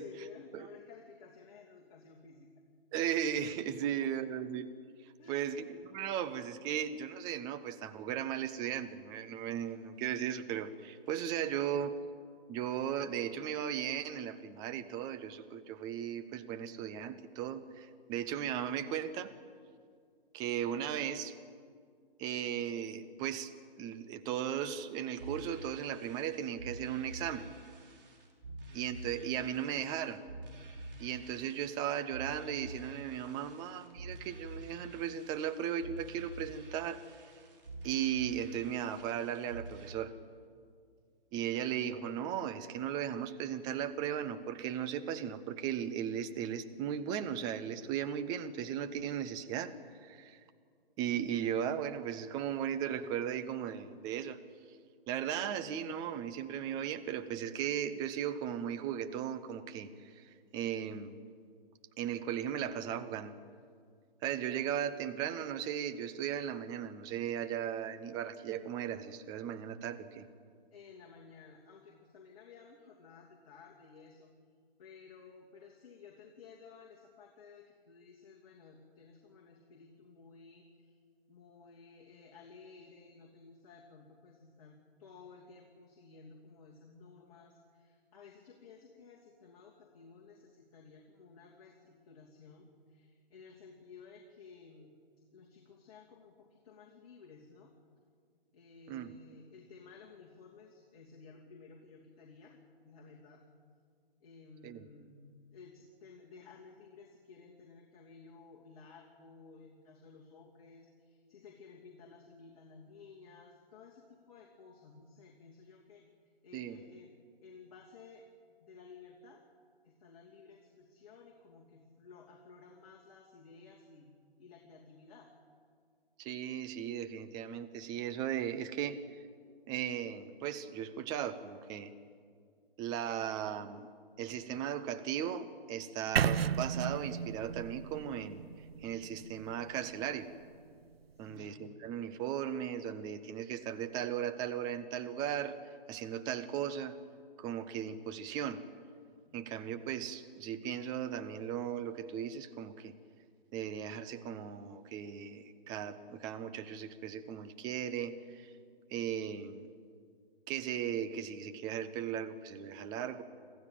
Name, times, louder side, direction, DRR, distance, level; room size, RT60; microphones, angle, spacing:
voice 1, 0.0-2.5 3.8-3.9 5.2-5.6 28.5-28.9 70.7-74.3 74.8-81.0 81.3-95.0 95.3-97.7 98.5-102.6 102.8-103.4 104.2-116.1 116.4-117.1 117.4-118.3 118.6-119.4 119.8-124.1 124.4-125.3 141.1-141.5 149.3-149.4, left 5 dB, 40° left, -2 dB, 2.8 m, -55 dB
voice 2, 2.9-4.7 5.0-12.0 12.5-19.3 20.3-21.3 22.2-23.5 23.8-27.5 28.7-30.2 31.0-37.0 37.8-40.1 41.3-50.4 51.0-54.4 55.1-61.2 62.0-63.4 64.2-70.3 98.9-99.1 104.6-104.8 116.5-116.8 126.2-129.0 129.7-131.9 132.8-133.9 134.2-138.4 138.8-140.3 141.2-145.6 145.9-147.0 147.4-148.6 149.3-152.9 153.5-158.5 158.9-159.7 160.5-163.2, right 9 dB, 15° right, 10 dB, 0.7 m, -37 dB
sound 1, 25.2-39.9, right 2 dB, 60° right, 4.6 m, -48 dB
sound 2, 136.2-140.1, right 7 dB, 80° right, 0.5 m, -34 dB
26.0 x 15.0 x 9.1 m, 2.1 s
figure-of-eight pair, 140°, 30 cm